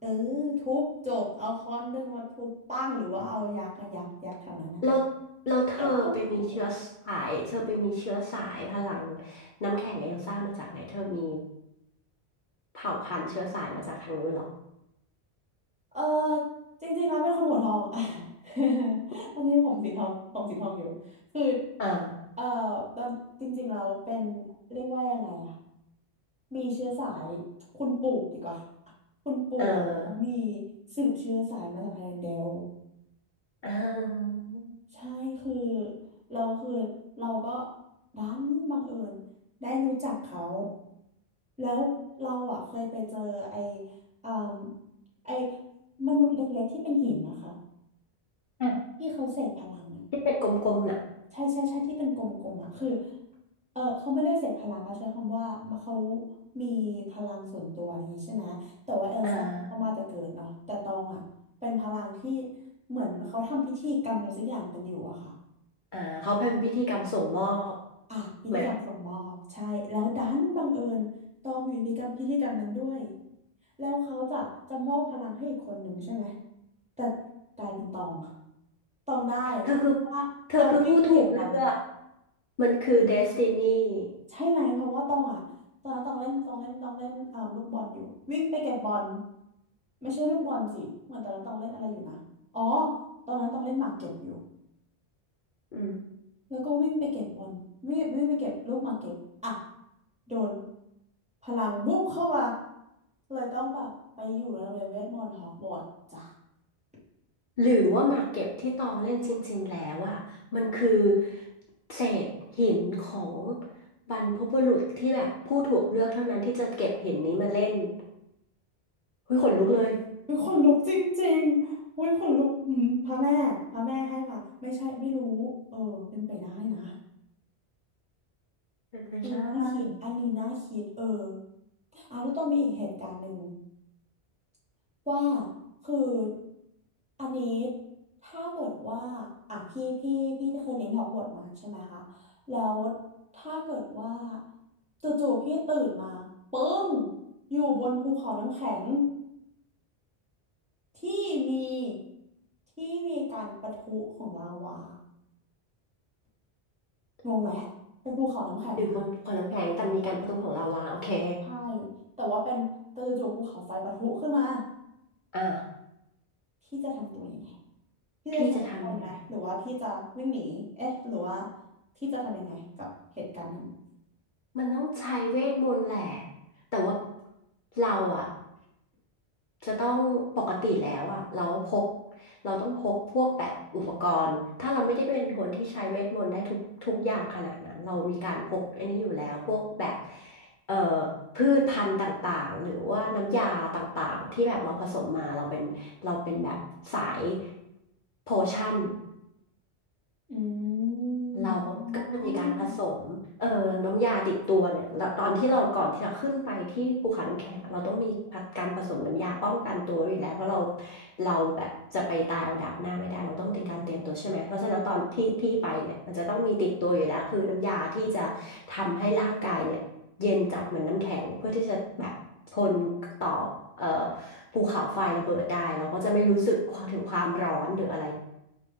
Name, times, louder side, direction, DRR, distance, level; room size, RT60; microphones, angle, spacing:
voice 1, 0.0-4.8 5.8-6.5 15.9-16.5 16.8-20.9 21.3-21.6 22.4-25.5 26.5-27.4 27.7-28.6 29.2-30.6 31.0-32.6 34.9-35.9 36.3-36.9 37.2-37.7 38.1-39.2 39.6-40.7 41.6-41.9 42.2-43.8 44.2-44.7 45.2-45.6 46.0-47.6 49.0-50.0 51.3-53.0 53.7-56.2 56.5-59.4 59.7-61.2 61.6-62.5 62.9-65.3 68.1-71.1 71.4-73.1 73.8-76.3 77.0-77.1 77.6-78.3 79.1-79.7 80.1-80.2 80.6-81.6 84.3-85.4 85.8-89.2 90.0-92.2 92.5-92.9 93.3-94.4 96.5-99.1 99.4-99.6 100.3-100.6 101.4-102.5 103.3-103.9 104.2-105.8 106.1-106.3 120.3-126.9 129.2-131.3 131.9-133.5 135.1-135.5 135.8-136.3 137.2-137.7 138.2-142.0 142.5-142.9 143.3-144.4 145.0-146.3 146.5-147.1 147.5-149.1 151.0-152.0 152.8-155.0 157.2-157.7 158.0-159.0 161.5-161.9 162.2-162.7 163.0-164.6 166.7-167.5 168.2-171.5 172.0-172.9 173.2-173.7 200.3-202.8, left 2 dB, 5° right, -7 dB, 1.2 m, -30 dB
voice 2, 5.5-11.4 12.7-14.4 21.8-22.1 29.6-30.1 33.6-34.7 48.6-48.7 50.2-51.0 59.2-59.7 65.9-67.8 68.5-68.7 79.6-79.9 80.5-81.7 82.6-84.1 95.7-96.0 107.6-111.4 111.9-112.2 112.6-113.6 114.1-117.9 119.3-120.0 128.9-129.9 158.7-161.4 165.3-165.6 168.4-169.1 174.5-176.2 176.7-177.0 177.8-178.3 179.6-181.8 182.2-191.1 191.3-196.6 196.8-197.5 198.3-198.9 201.3-201.7 202.1-219.8 220.2-222.1 222.5-223.0 223.2-223.5 223.8-228.1, left 1 dB, 55° left, -3 dB, 0.7 m, -28 dB
4.8 x 2.4 x 3.5 m, 0.81 s
omnidirectional pair, 1.1 m